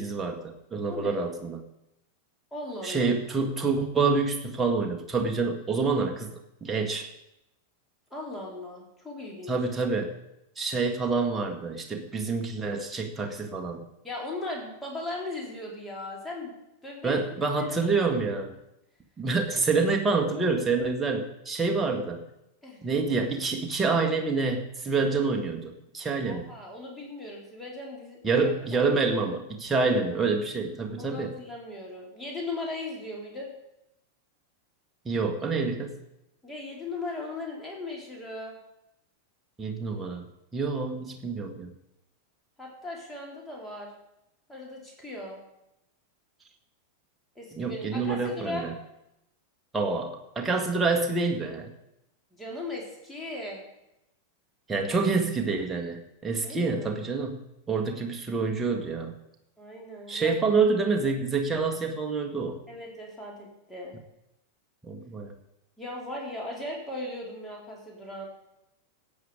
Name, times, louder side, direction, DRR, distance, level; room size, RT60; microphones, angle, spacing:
voice 1, 0.0-1.7 2.8-7.1 9.5-10.1 10.6-13.9 17.0-18.5 19.2-22.3 22.8-26.5 28.2-31.3 35.1-36.0 39.6-40.3 40.5-41.7 47.5-48.8 49.7-51.7 54.7-57.4 57.7-59.2 60.1-62.6 64.8-65.3, right 4 dB, 15° right, 2 dB, 1.8 m, -27 dB
voice 2, 0.9-1.2 2.5-3.1 8.1-9.6 14.0-16.5 16.8-17.3 17.6-18.2 19.5-19.6 22.6-22.8 26.2-29.0 31.0-33.5 36.4-38.6 42.6-43.9 44.5-45.4 47.4-48.7 52.3-53.6 56.4-56.9 59.6-60.3 62.7-63.9 65.8-68.3, left 2 dB, 10° left, -2 dB, 4.3 m, -38 dB
15.0 x 8.9 x 5.1 m, 0.86 s
figure-of-eight pair, 90°, 0 cm